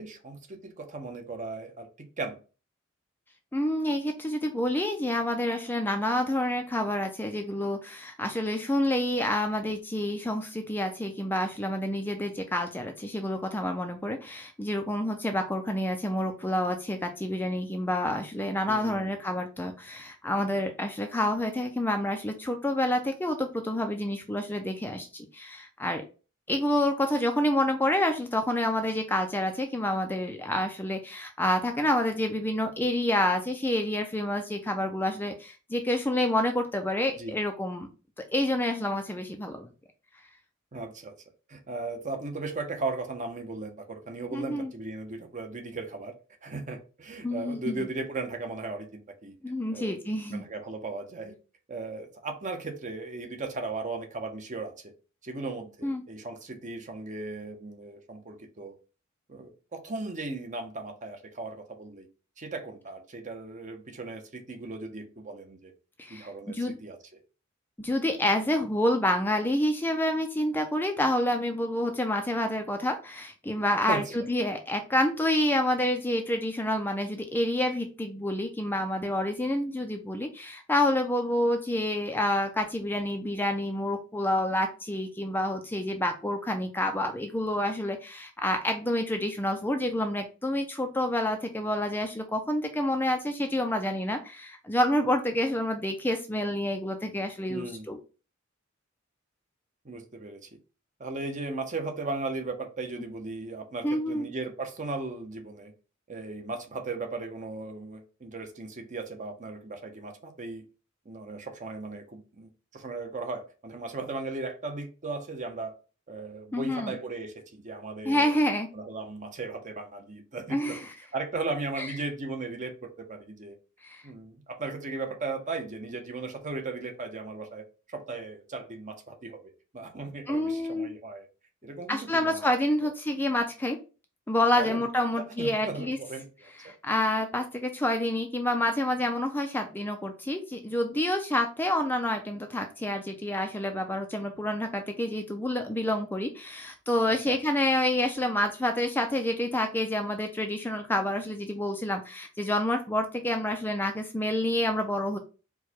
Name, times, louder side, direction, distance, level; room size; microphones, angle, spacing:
voice 1, 0.0-2.4 18.7-19.1 37.1-37.4 40.7-41.1 41.5-46.1 46.4-49.3 49.7-51.3 51.7-54.9 55.2-58.7 59.3-62.1 62.4-65.7 66.1-67.0 73.9-74.2 97.5-97.9 99.8-100.5 101.0-105.7 106.1-110.6 111.1-115.7 116.1-118.3 118.7-120.8 121.1-123.6 124.0-127.6 127.9-129.4 129.7-131.3 131.6-132.5 132.8-132.9 134.6-134.8 135.4-136.7 147.1-147.4, right 3 dB, 35° right, 0.8 m, -37 dB
voice 2, 3.5-26.0 26.5-37.9 38.3-39.7 44.3-44.7 47.2-47.9 49.4-50.4 55.8-56.0 66.0-66.8 67.8-98.0 103.8-104.3 116.5-117.0 118.0-118.7 120.5-120.9 121.8-121.9 123.8-124.0 130.3-130.9 131.9-133.8 134.3-136.0 136.6-155.2, left 1 dB, 10° left, 0.4 m, -28 dB
4.6 x 2.2 x 4.3 m
head